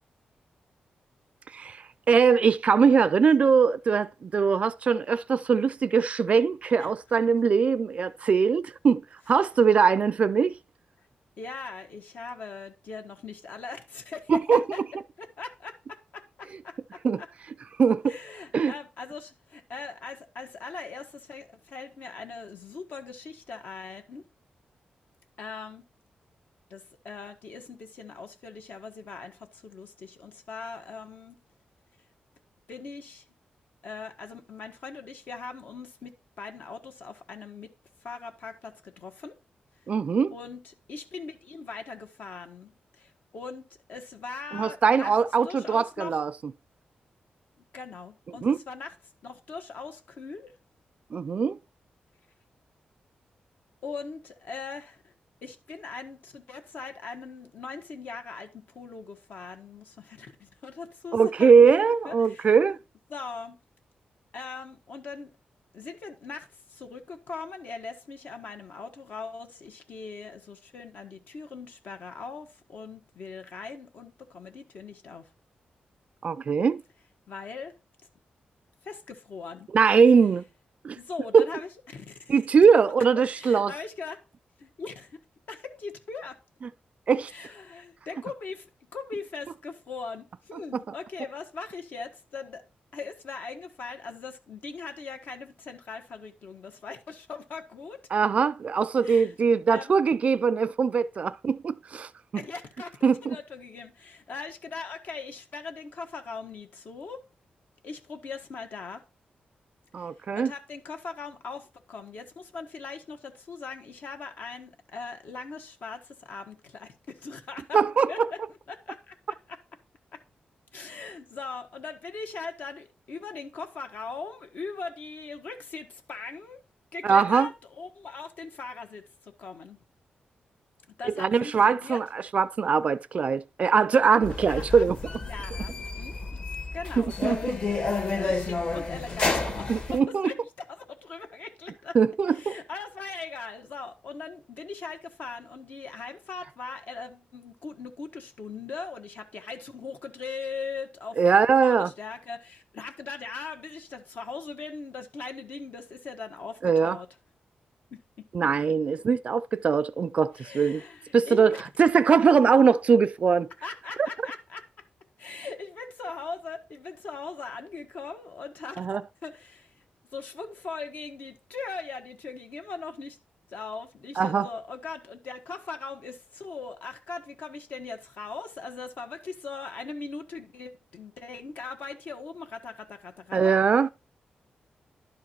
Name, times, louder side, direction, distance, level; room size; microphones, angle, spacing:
voice 1, 1.5-9.0 9.3-10.6 14.3-14.6 17.0-17.2 17.8-18.2 18.5-18.7 39.9-40.3 44.5-46.3 48.4-48.6 51.1-51.6 61.1-62.8 76.2-76.8 79.7-80.4 80.8-81.0 81.3-81.5 82.3-83.7 86.6-86.7 87.1-87.3 90.7-90.8 98.1-102.4 103.0-103.4 109.9-110.5 117.7-118.3 127.0-127.5 131.2-135.0 137.0-137.4 139.7-140.3 141.9-142.6 151.2-151.9 156.6-157.0 158.3-160.8 161.1-163.5 164.0-164.1 168.8-169.0 174.2-174.5 183.3-183.9, right 6 dB, 45° right, 0.3 m, -22 dB
voice 2, 11.4-14.8 15.2-17.3 18.1-24.2 25.4-25.8 26.7-31.4 32.7-33.2 33.8-37.7 38.0-39.3 40.3-40.6 40.9-45.1 45.4-46.2 47.7-48.9 49.2-50.5 53.8-55.1 55.4-61.7 62.0-62.8 63.1-63.6 64.3-65.3 65.7-75.3 77.3-77.7 78.8-79.7 81.0-82.3 83.3-84.2 84.6-85.2 85.5-86.4 87.3-88.7 88.9-92.6 92.9-98.0 99.0-99.3 99.7-99.9 102.4-107.2 107.8-109.0 110.0-118.4 118.7-119.6 120.1-120.2 120.7-126.6 126.9-129.8 131.0-132.0 134.5-134.8 135.2-136.4 136.7-142.0 142.3-151.2 151.6-157.1 157.9-158.0 160.4-161.6 163.6-164.6 165.2-168.9 169.2-169.7 170.1-173.2 173.5-183.6, left 4 dB, 65° left, 1.5 m, -40 dB
sound 1, 134.2-140.0, left 3 dB, 40° left, 1.5 m, -30 dB
11.5 x 4.7 x 4.5 m
wide cardioid pair, 150°, 3 cm